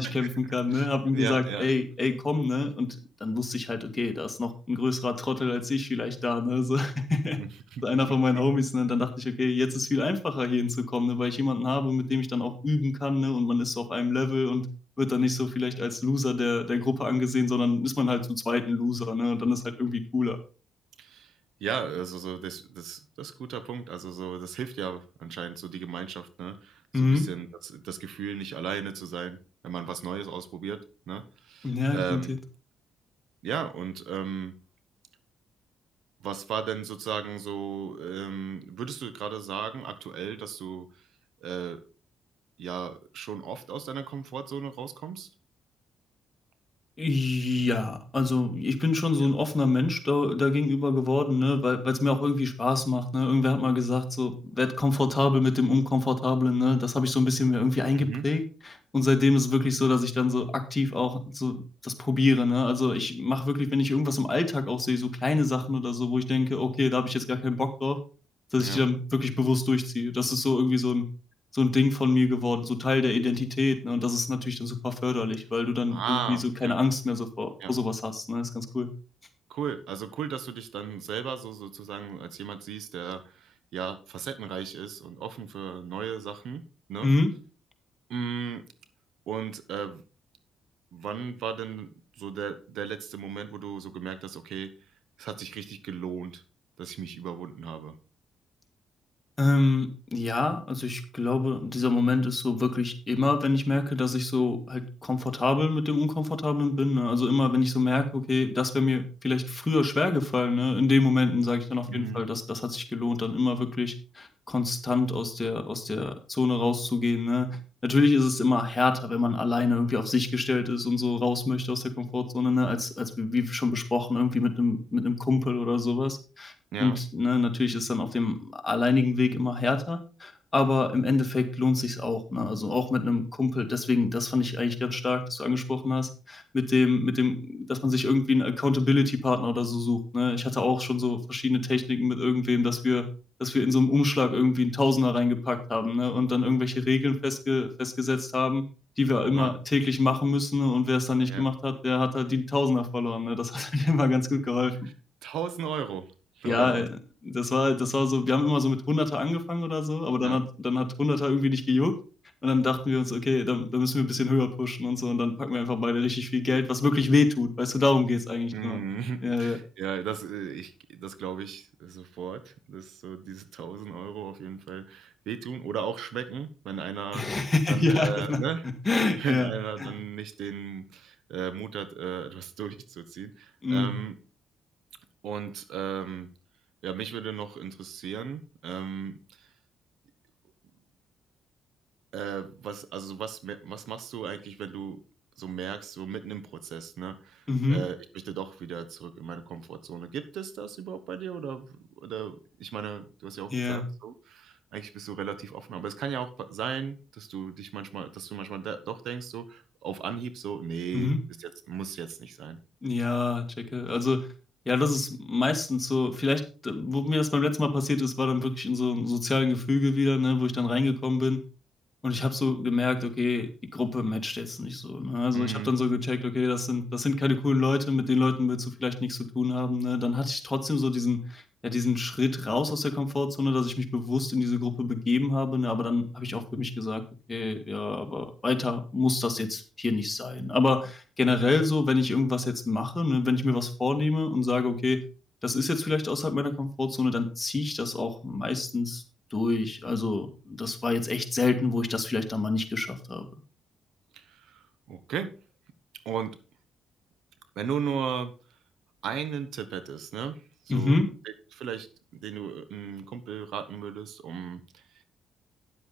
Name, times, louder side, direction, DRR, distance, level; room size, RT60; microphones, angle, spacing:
voice 1, 0.0-7.4 7.8-14.7 15.0-20.4 26.9-27.3 31.6-32.4 47.0-68.0 68.5-71.0 71.5-78.9 87.0-87.3 99.4-126.5 126.8-143.0 143.4-148.6 149.0-154.9 156.4-156.9 157.2-161.9 162.4-168.8 169.2-169.6 177.1-178.4 178.9-179.5 179.8-179.9 183.6-183.9 197.5-197.8 203.5-203.8 210.9-211.2 212.8-214.3 214.7-221.4 222.0-237.0 237.3-245.0 245.4-249.0 249.3-253.3 260.7-261.1, left 3 dB, 20° left, 5 dB, 2.0 m, -26 dB
voice 2, 1.1-1.7 7.4-7.8 8.3-8.4 21.0-21.3 21.6-29.4 29.6-32.3 33.4-34.5 36.2-40.9 41.4-41.8 42.6-45.3 49.2-49.3 57.9-58.2 68.6-68.8 75.9-76.7 77.6-77.7 79.5-86.6 86.9-87.1 88.1-88.6 89.3-90.0 90.9-91.9 92.2-94.7 95.2-96.4 96.8-98.0 111.9-112.2 126.7-127.0 149.2-149.5 151.3-151.4 155.2-156.1 156.4-156.9 160.2-160.4 168.5-178.6 179.2-184.2 185.2-186.3 186.8-189.5 192.1-195.0 195.4-211.1 211.4-212.6 225.3-225.8 254.1-255.3 256.0-256.4 257.6-258.3 259.0-261.0 261.2-261.9 262.2-264.8, right 7 dB, 75° right, 12 dB, 1.2 m, -36 dB
10.0 x 7.7 x 4.3 m, 0.35 s
cardioid pair, 90°, 0 cm